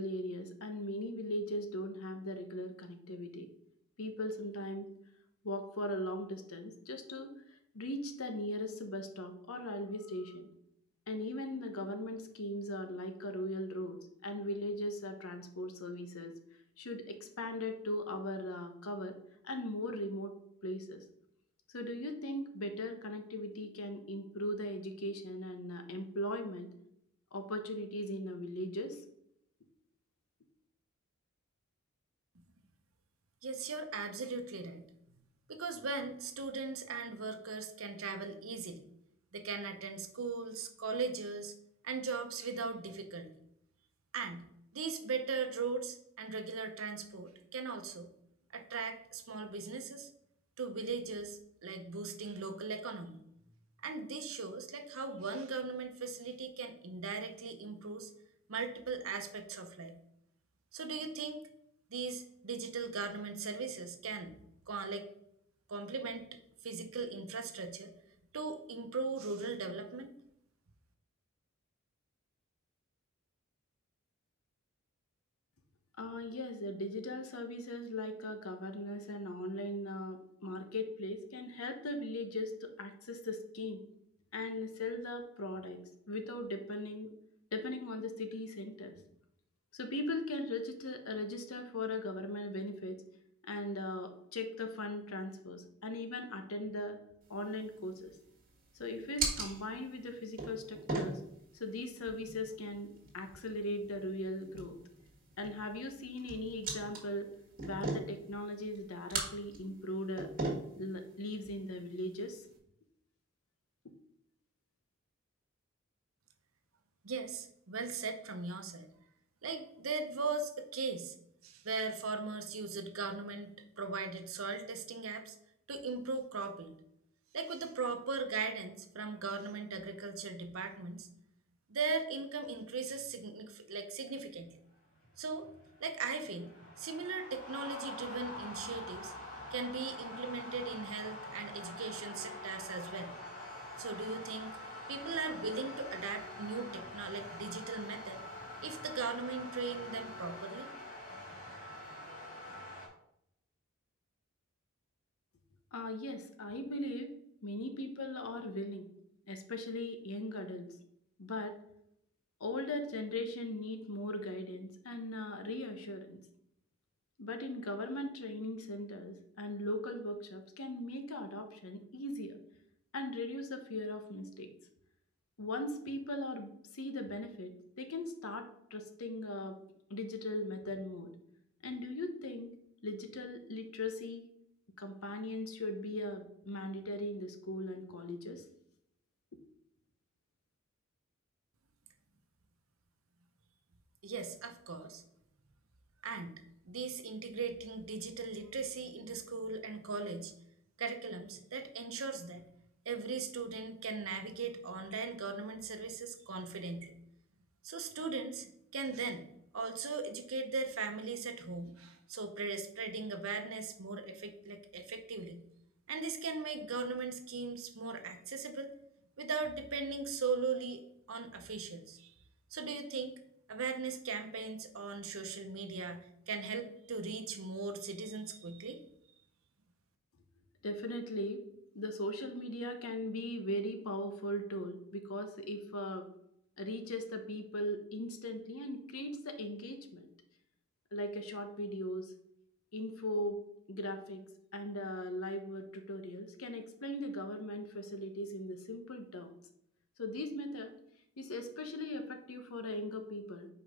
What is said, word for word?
areas, and many villages don't have the regular connectivity. People sometimes walk for a long distance just to reach the nearest bus stop or railway station. And even the government schemes are like a royal roads and villages uh, transport services should expand it to our uh, cover and more remote places. So, do you think better connectivity can improve the education and uh, employment opportunities in the villages? Yes, you're absolutely right. Because when students and workers can travel easily, they can attend schools, colleges, and jobs without difficulty. And these better roads and regular transport can also attract small businesses to villages like boosting local economy. And this shows like how one government facility can indirectly improve multiple aspects of life. So, do you think these digital government services can co- like complement physical infrastructure to improve rural development? Uh, yes, the digital services like uh, governance and online uh, marketplace can help the villagers to access the scheme and sell the products without depending depending on the city centers. So people can register register for a government benefits and uh, check the fund transfers and even attend the online courses. So if it's combined with the physical structures, so these services can accelerate the real growth. And have you seen any example where the technology is directly improved uh, l- lives in the villages? Yes, well said from your side. Like there was a case where farmers used government provided soil testing apps to improve crop yield. Like with the proper guidance from government agriculture departments, their income increases signif- like significantly. So, like I feel, similar technology driven initiatives can be implemented in health and education sectors as well. So, do you think people are willing to adapt new techno- like digital method if the government train them properly? Uh, yes, I believe many people are willing, especially young adults. But older generation need more guidance and uh, reassurance. But in government training centers and local workshops can make adoption easier and reduce the fear of mistakes. Once people are see the benefits, they can start trusting a digital method more. And do you think digital literacy companions should be a mandatory in the school and colleges? Yes, of course. And this integrating digital literacy into school and college curriculums that ensures that every student can navigate online government services confidently. So students can then also educate their families at home, so pre- spreading awareness more effect- like effectively. And this can make government schemes more accessible without depending solely on officials. So, do you think awareness campaigns on social media can help to reach more citizens quickly? Definitely, the social media can be very powerful tool because if uh, reaches the people instantly and creates the engagement, like a short videos, infographics, and uh, live tutorials can explain the government facilities in the simple terms. So this method is especially effective for the younger people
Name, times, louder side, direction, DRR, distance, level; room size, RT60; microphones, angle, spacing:
voice 1, 0.0-3.5 4.0-4.9 5.4-7.3 7.7-10.5 11.1-16.4 16.8-19.2 19.4-20.3 20.6-21.0 21.7-26.7 27.3-29.0 76.0-83.8 84.3-85.8 86.1-87.1 87.5-89.0 89.7-93.0 93.4-97.0 97.3-98.1 98.7-101.2 101.6-104.8 105.4-107.3 107.6-110.3 110.8-112.5 155.7-157.1 157.4-158.9 159.3-160.7 161.2-161.6 162.4-166.2 167.2-172.4 172.9-174.5 175.4-177.5 177.8-179.6 179.9-181.1 181.6-182.5 182.8-184.2 184.8-188.4 230.6-231.4 231.7-236.1 236.6-240.1 240.9-242.1 242.7-243.4 243.7-244.2 244.5-249.3 250.0-250.7 251.2-253.5, left 1 dB, 90° left, 7 dB, 0.9 m, -39 dB
voice 2, 33.4-34.8 35.5-38.8 39.3-41.5 41.8-43.3 44.1-44.5 44.7-48.1 48.5-50.1 50.6-53.2 53.8-58.1 58.5-59.9 60.7-61.5 61.9-64.3 64.7-65.1 65.7-66.3 66.6-67.9 68.3-70.1 117.0-118.9 119.4-121.1 121.4-125.4 125.7-126.7 127.3-131.1 131.7-134.5 135.2-135.5 135.8-139.1 139.5-143.1 143.8-144.6 144.9-148.2 148.6-150.7 194.0-195.0 196.0-196.3 196.7-200.3 200.8-202.4 202.9-206.9 207.6-209.2 209.5-215.4 215.9-218.7 219.2-220.8 221.1-222.1 222.5-223.2 223.5-228.8, right 4 dB, 70° right, 8 dB, 0.8 m, -39 dB
sound 1, 97.2-112.6, right 3 dB, 45° right, 1.8 m, -42 dB
sound 2, 134.9-152.9, left 1 dB, 40° left, 2.4 m, -46 dB
5.3 x 4.6 x 5.0 m, 0.73 s
head